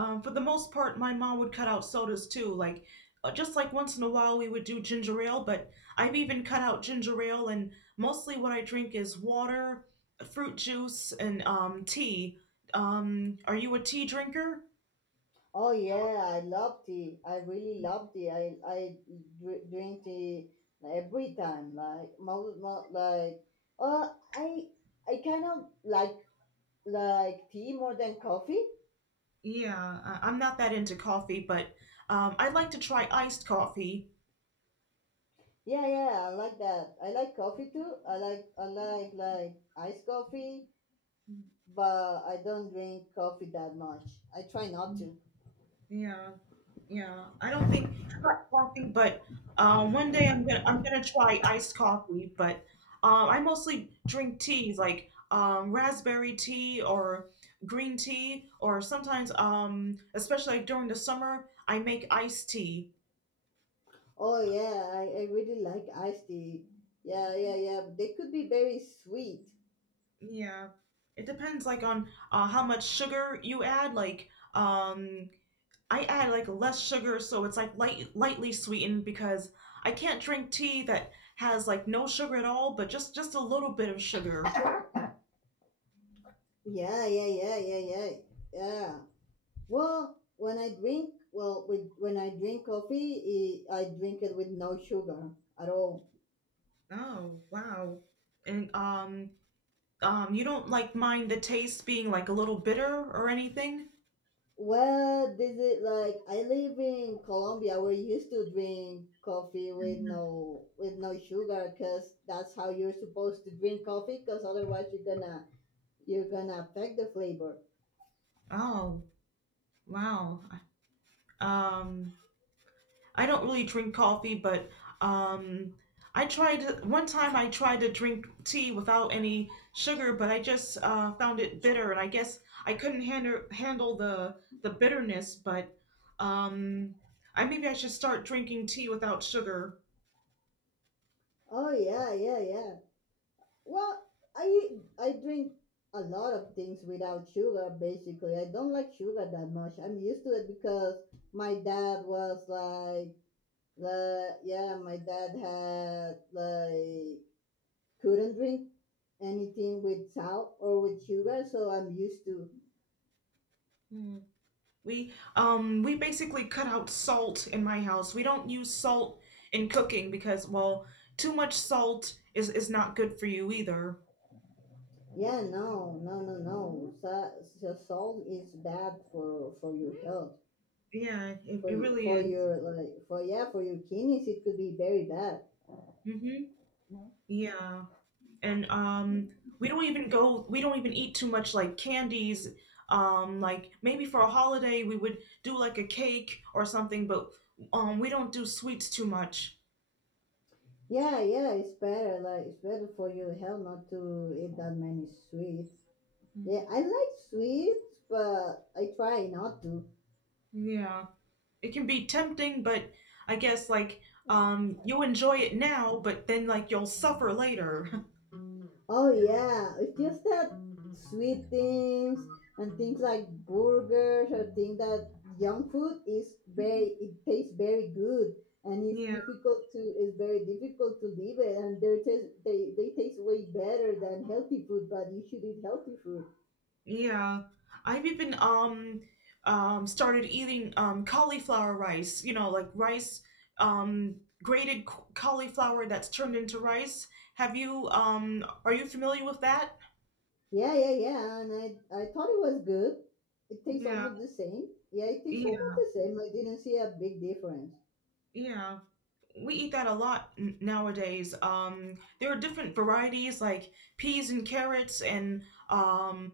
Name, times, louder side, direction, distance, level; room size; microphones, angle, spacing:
voice 1, 0.0-7.7 8.0-9.8 10.2-12.3 12.7-14.6 29.4-31.7 31.9-34.0 41.3-41.5 44.9-45.0 45.9-46.4 46.9-47.9 48.2-49.2 49.6-52.6 52.9-55.0 55.3-57.2 57.7-61.4 61.7-62.8 67.4-67.5 70.2-70.7 71.2-75.3 75.9-84.5 96.9-98.0 98.5-99.3 100.0-103.8 109.8-110.2 118.5-119.0 119.9-120.6 121.4-122.1 123.1-125.7 126.1-134.3 134.6-135.7 136.2-136.9 137.3-139.7 163.9-164.2 164.8-170.8 171.2-173.9 180.9-182.3 186.0-186.5 187.3-187.9 188.4-189.2 189.6-192.5 192.9-197.3 197.7-199.5 206.3-206.6 210.5-211.1 211.6-213.9 214.3-218.0 226.6-226.8 228.9-229.3 236.9-237.4 237.7-239.0 239.4-243.2 243.6-244.2 244.4-249.7 253.7-254.1 255.3-255.8 258.3-258.8 259.3-261.9 262.2-266.3, right 2 dB, 35° right, 0.6 m, -31 dB
voice 2, 15.5-20.4 20.8-23.3 23.8-24.6 25.1-26.2 26.9-28.7 35.7-40.6 41.7-45.1 47.5-48.3 49.7-50.8 64.2-66.6 67.0-69.4 84.1-85.1 86.7-88.2 88.5-89.0 89.7-90.1 90.4-95.3 95.6-96.0 104.6-115.4 116.1-117.6 141.5-142.8 143.7-144.0 144.3-145.5 145.9-151.0 151.3-153.1 153.8-157.2 158.0-158.7 159.2-162.5 175.1-180.3 181.6-185.4 185.7-185.8 186.9-187.1 189.1-189.3 200.9-205.7 206.4-207.8 208.1-209.8 218.9-220.5 220.9-222.2 222.6-228.3 228.6-236.3 250.5-253.0 253.7-254.7 254.9-257.7, left 3 dB, 25° left, 0.4 m, -33 dB
sound 1, 217.0-218.8 219.1-219.7 220.0-221.9 222.2-222.4 222.7-225.7, left 3 dB, 10° left, 1.0 m, -51 dB
2.9 x 2.7 x 4.2 m
wide cardioid pair, 105°, 31 cm